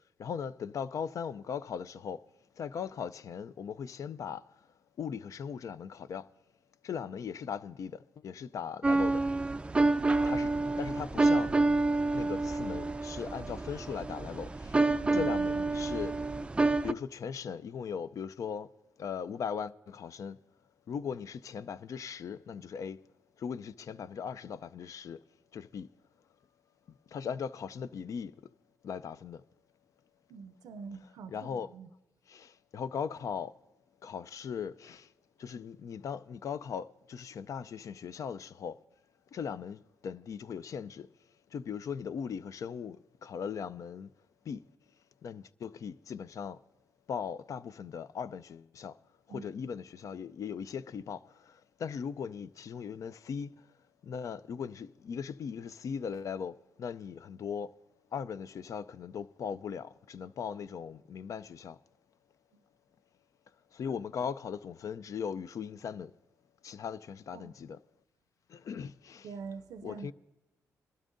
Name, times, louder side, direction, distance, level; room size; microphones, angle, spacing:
voice 1, 0.2-2.2 2.6-4.4 5.0-6.3 6.8-9.2 10.2-10.5 10.8-11.6 12.1-14.8 15.1-16.2 16.8-18.7 19.0-20.4 20.9-23.0 23.4-25.2 25.5-25.9 27.1-28.3 28.8-29.4 31.3-31.7 32.3-33.5 34.0-35.1 35.4-38.8 39.3-41.1 41.5-44.1 44.5-44.6 45.2-46.6 47.1-49.0 49.3-53.5 54.0-57.7 58.1-61.8 63.7-66.1 66.6-67.8 68.5-69.3 69.8-70.1, left 7 dB, 60° left, 0.4 m, -39 dB
sound 1, 8.8-16.9, right 3 dB, 15° right, 0.4 m, -28 dB
voice 2, 9.8-10.2 15.0-15.4 30.3-31.9 49.3-49.5 62.5-62.6 67.3-67.5 69.2-70.1, right 5 dB, 80° right, 0.5 m, -45 dB
22.5 x 12.5 x 2.6 m
cardioid pair, 80°, 6 cm